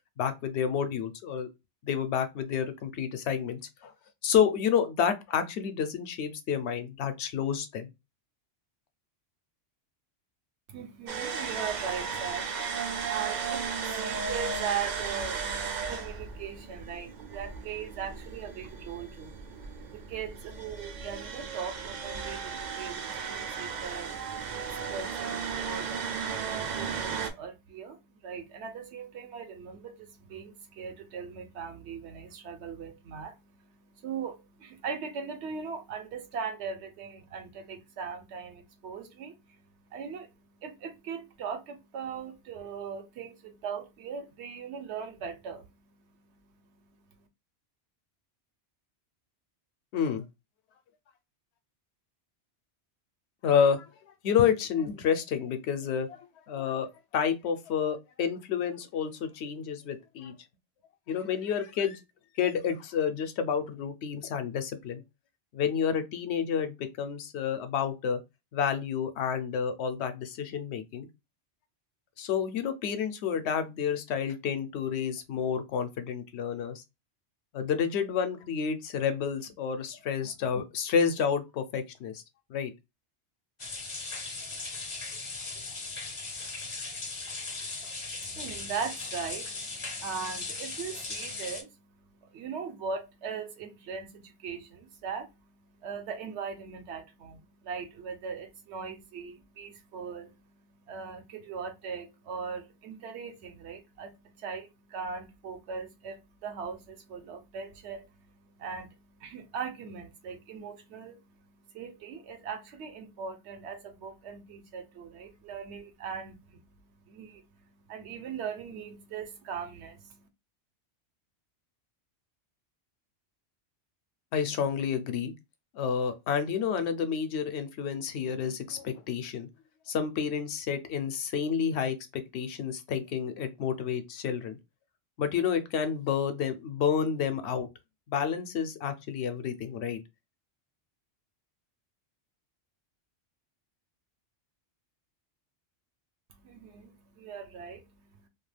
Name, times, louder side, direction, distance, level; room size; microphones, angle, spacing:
voice 1, 0.2-1.5 1.8-3.9 4.2-7.9 49.9-50.2 53.4-53.9 54.2-60.4 61.1-62.0 62.4-65.0 65.5-68.2 68.5-71.1 72.2-76.8 77.5-82.2 82.5-82.7 124.3-125.3 125.7-129.5 129.9-134.6 135.2-137.7 138.1-140.0, left 7 dB, 75° left, 0.8 m, -29 dB
voice 2, 10.7-47.3 88.2-120.3 146.3-148.3, right 6 dB, 80° right, 1.0 m, -40 dB
sound 1, 11.1-27.3, right 6 dB, 55° right, 0.5 m, -35 dB
sound 2, 83.6-91.6, left 3 dB, 35° left, 0.5 m, -38 dB
2.4 x 2.2 x 3.2 m
omnidirectional pair, 1.2 m